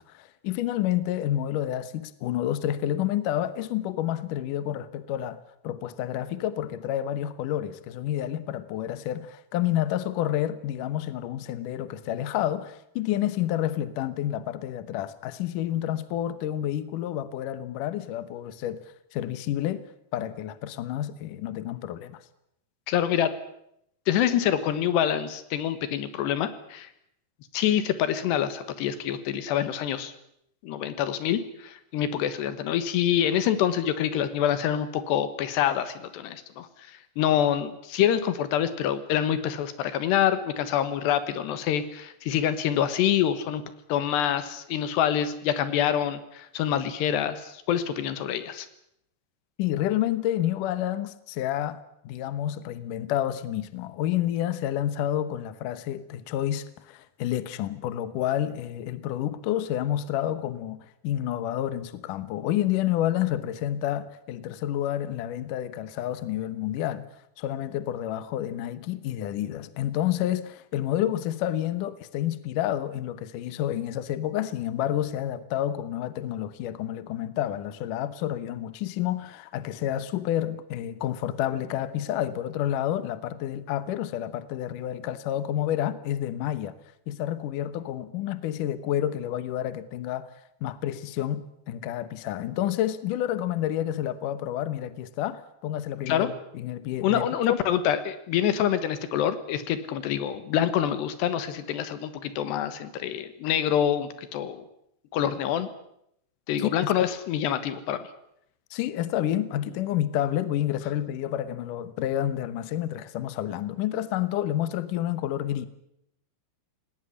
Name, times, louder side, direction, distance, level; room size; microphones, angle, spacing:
voice 1, 0.0-18.8 19.1-19.8 20.1-22.2 49.6-67.1 67.4-86.7 87.1-90.3 90.6-97.2 97.5-97.6 106.6-106.9 108.7-115.7, left 12 dB, 65° left, 2.3 m, -29 dB
voice 2, 22.9-23.3 24.1-26.9 27.5-30.1 30.6-43.6 43.9-48.7 96.1-96.3 97.0-104.6 105.1-105.7 106.5-108.1, left 10 dB, 85° left, 3.5 m, -26 dB
19.0 x 18.5 x 9.9 m
omnidirectional pair, 4.8 m